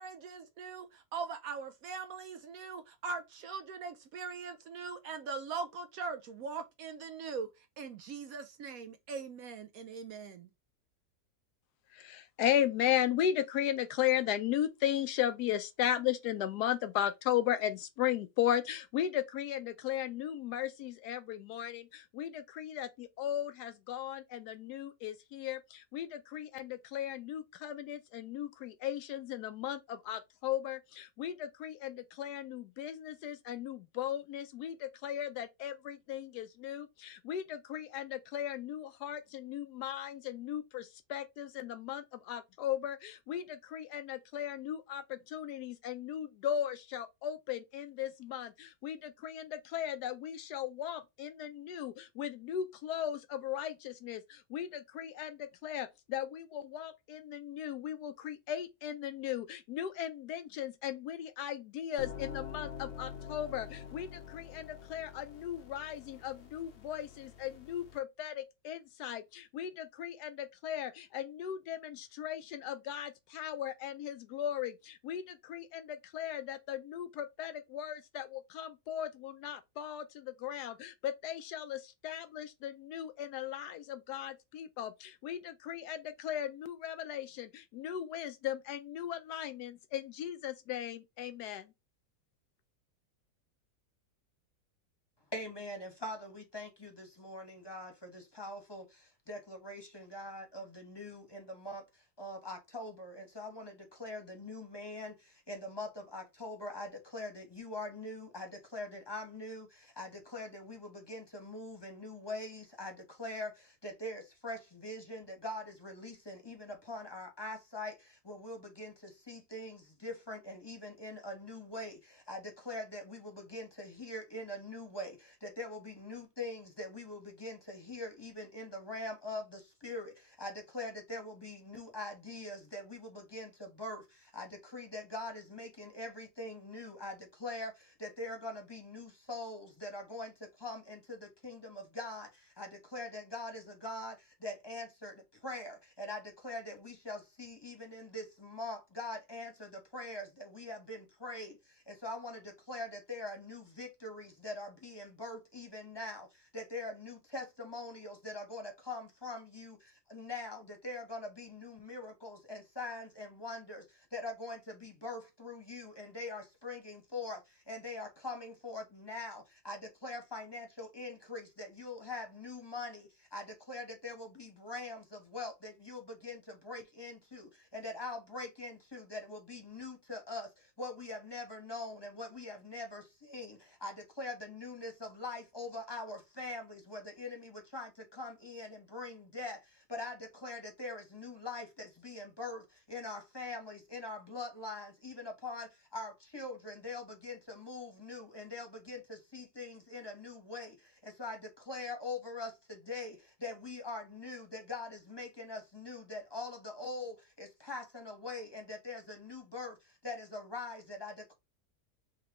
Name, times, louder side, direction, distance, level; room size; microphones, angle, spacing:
voice 1, 0.0-7.5 7.8-10.5, right 5 dB, 70° right, 0.9 m, -41 dB
voice 2, 11.9-91.7, left 11 dB, 75° left, 1.1 m, -36 dB
sound 1, 62.0-68.0, left 7 dB, 45° left, 0.8 m, -46 dB
voice 3, 95.3-211.3, left 2 dB, 15° left, 1.1 m, -43 dB
4.9 x 3.1 x 3.0 m
omnidirectional pair, 1.8 m